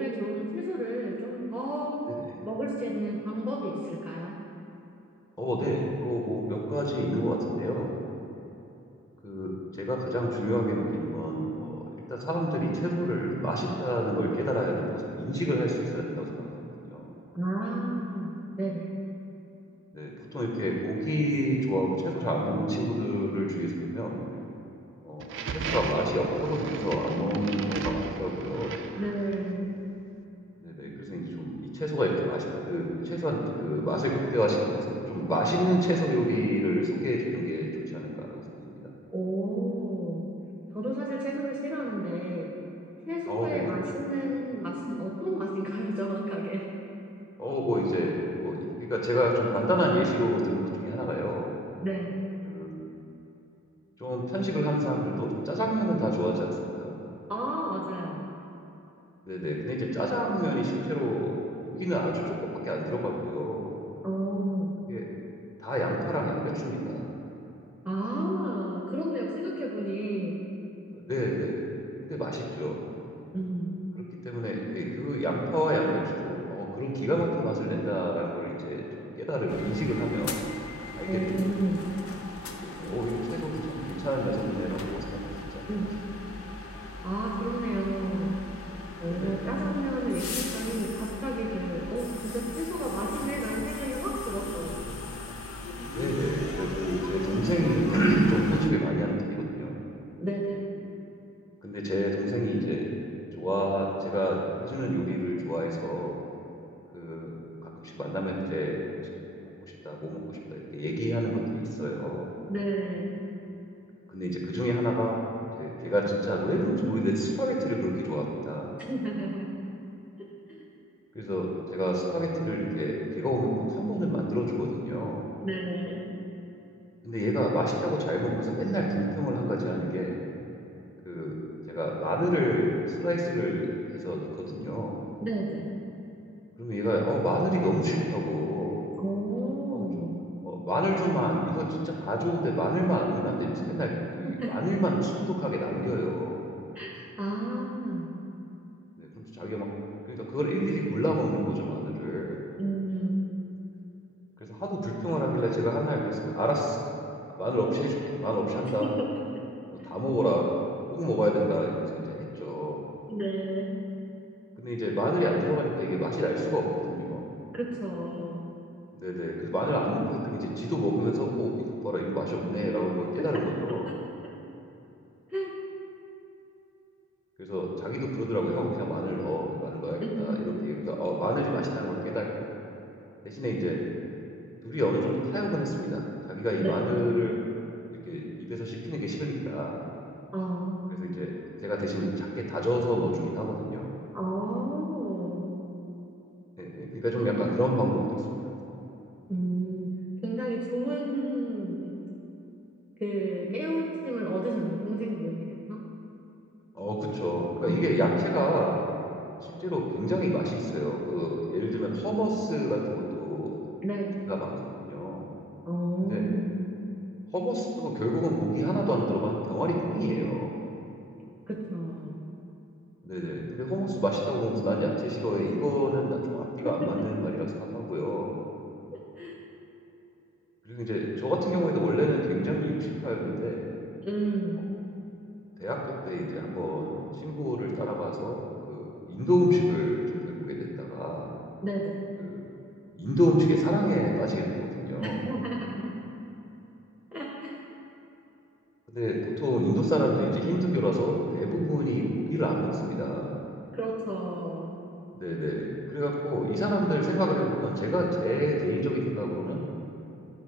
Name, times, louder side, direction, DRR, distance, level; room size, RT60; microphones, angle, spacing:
voice 1, 0.0-2.0 2.4-4.4 17.3-18.9 28.9-29.8 39.1-40.2 40.7-42.5 43.1-46.7 51.8-52.1 57.3-58.3 64.0-64.7 67.8-70.4 73.3-73.8 81.1-81.8 85.7-85.9 87.0-88.3 89.0-95.0 100.2-100.6 112.5-113.1 118.9-119.5 120.2-120.6 125.4-126.0 135.2-135.7 139.0-140.2 144.2-144.7 146.7-148.1 152.6-153.3 158.8-159.4 159.8-159.9 163.1-163.7 167.5-168.5 173.2-173.3 175.3-175.5 180.0-180.6 186.6-186.9 190.3-190.8 194.1-195.5 199.3-199.9 200.2-201.9 203.0-205.8 207.6-208.2 213.8-214.2 215.6-216.7 221.5-222.2 226.6-226.7 228.9-229.4 234.1-234.6 241.6-242.0 245.0-246.0 247.1-247.6 253.7-254.7, right 1 dB, 5° right, -4 dB, 0.8 m, -31 dB
voice 2, 2.0-2.4 5.4-7.9 9.2-11.8 12.1-17.1 19.9-24.2 25.0-28.8 30.6-38.8 43.3-43.7 47.4-51.5 52.4-52.7 54.0-57.0 59.3-63.7 64.9-65.1 65.6-67.1 71.0-71.6 72.0-72.8 74.2-80.4 81.0-81.4 82.6-85.2 85.5-85.7 89.1-89.4 95.8-99.8 101.6-102.9 103.4-106.2 106.9-107.3 107.6-108.8 109.3-109.5 109.8-112.3 114.1-115.2 115.6-118.7 121.1-125.2 127.0-130.1 131.0-131.4 131.7-135.0 136.6-138.8 139.7-140.0 140.4-146.4 149.0-149.7 150.1-152.4 154.4-156.8 157.4-158.9 159.7-160.5 160.9-162.8 164.6-167.2 168.9-171.5 171.8-173.8 177.4-182.5 183.2-183.8 184.6-187.4 188.0-189.8 191.0-191.3 191.6-193.9 196.6-198.0 206.7-208.8 209.6-213.5 214.3-215.3 216.0-216.2 217.3-220.5 223.0-228.4 230.6-233.7 235.6-238.4 238.7-241.3 242.2-242.4 243.0-245.2 248.9-253.3 255.1-259.6, equal, 15° left, -1 dB, 1.0 m, -29 dB
sound 1, 25.2-29.5, right 5 dB, 60° right, 0.4 m, -37 dB
sound 2, 79.5-98.7, left 3 dB, 75° left, 0.7 m, -39 dB
10.5 x 4.6 x 4.8 m, 2.9 s
head